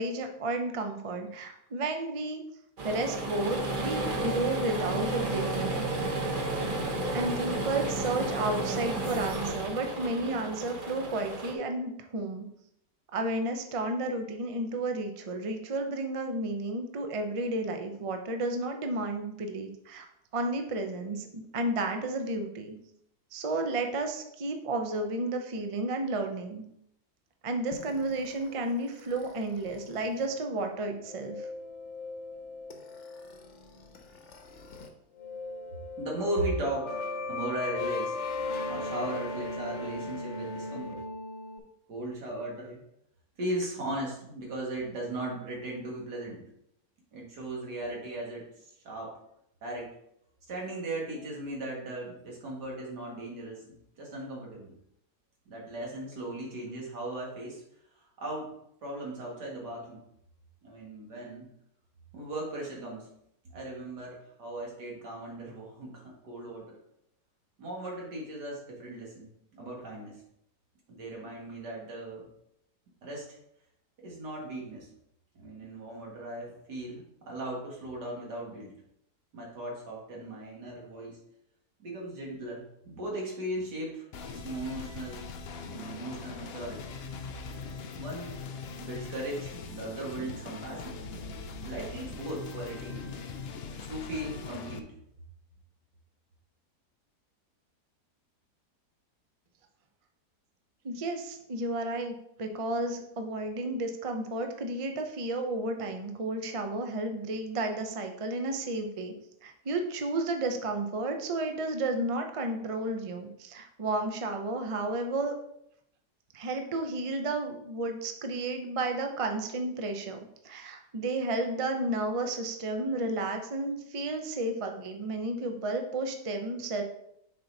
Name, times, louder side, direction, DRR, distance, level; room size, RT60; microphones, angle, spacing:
voice 1, 0.0-2.4 2.8-5.8 6.6-6.7 7.1-12.4 13.1-20.1 20.3-22.7 23.3-26.6 27.4-31.5 100.8-109.1 109.4-115.3 116.3-126.8, right 2 dB, 60° right, 5 dB, 0.3 m, -32 dB
sound 1, 2.8-11.5, right 2 dB, 40° right, 0.9 m, -32 dB
sound 2, 27.7-34.9 35.2-41.6, left 3 dB, 55° left, 1.0 m, -38 dB
voice 2, 36.0-38.2 38.7-41.0 41.9-42.8 43.4-46.4 47.1-49.1 49.6-49.9 50.5-54.7 55.5-57.6 58.0-58.5 58.8-60.0 60.6-61.5 62.1-63.1 63.5-66.8 67.6-70.2 70.9-72.3 73.0-73.4 74.0-74.9 75.3-78.7 79.3-81.2 81.8-85.2 85.6-86.9 87.9-88.4 88.8-91.0 91.6-93.0 93.9-94.9, right 1 dB, 80° right, -3 dB, 2.5 m, -37 dB
sound 3, 84.1-94.8, left 4 dB, 75° left, 0.5 m, -41 dB
6.6 x 4.4 x 4.0 m, 0.75 s
omnidirectional pair, 1.7 m